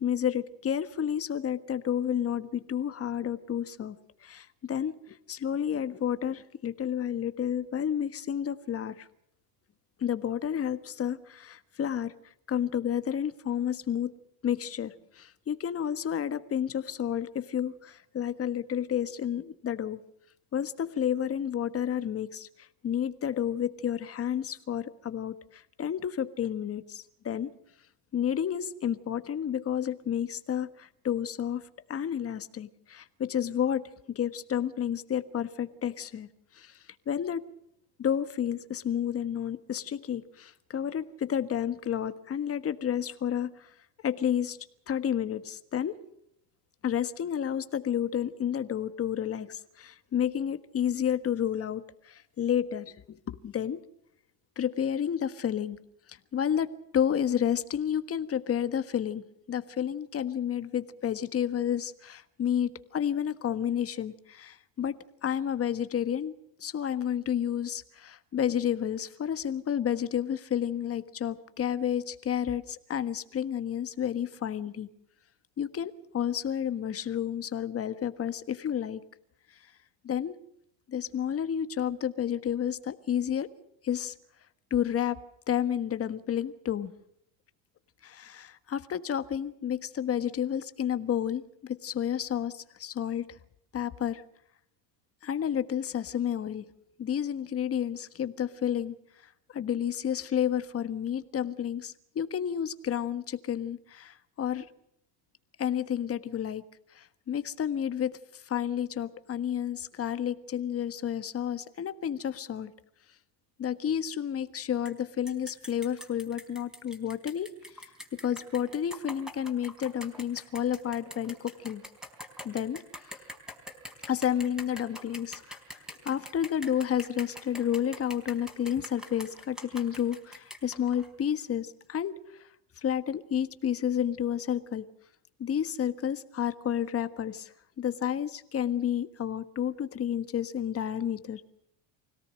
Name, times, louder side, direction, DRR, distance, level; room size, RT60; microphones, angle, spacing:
voice 1, 0.0-3.9 4.2-9.1 10.0-12.1 12.5-14.1 14.4-20.0 20.5-27.5 28.1-31.6 31.9-36.3 36.5-36.8 37.1-37.5 38.0-43.7 44.0-44.6 44.9-45.9 46.8-53.8 54.6-55.8 56.1-56.7 56.9-65.0 65.2-66.3 66.6-74.9 75.6-79.0 80.0-80.3 80.9-83.5 83.8-84.1 84.7-85.2 85.5-86.9 88.0-93.2 93.7-94.2 95.2-96.7 97.0-99.0 99.5-104.6 105.6-106.6 106.9-108.2 108.5-112.7 113.6-117.5 118.2-121.8 122.4-122.8 124.1-125.6 126.0-132.1 132.8-134.8 135.4-141.4, left 9 dB, 30° left, 11 dB, 1.5 m, -31 dB
sound 1, 114.9-115.0 115.3-131.1, left 1 dB, ahead, 4.1 m, -44 dB
25.0 x 17.5 x 6.6 m, 0.74 s
supercardioid pair, 120°, 45 cm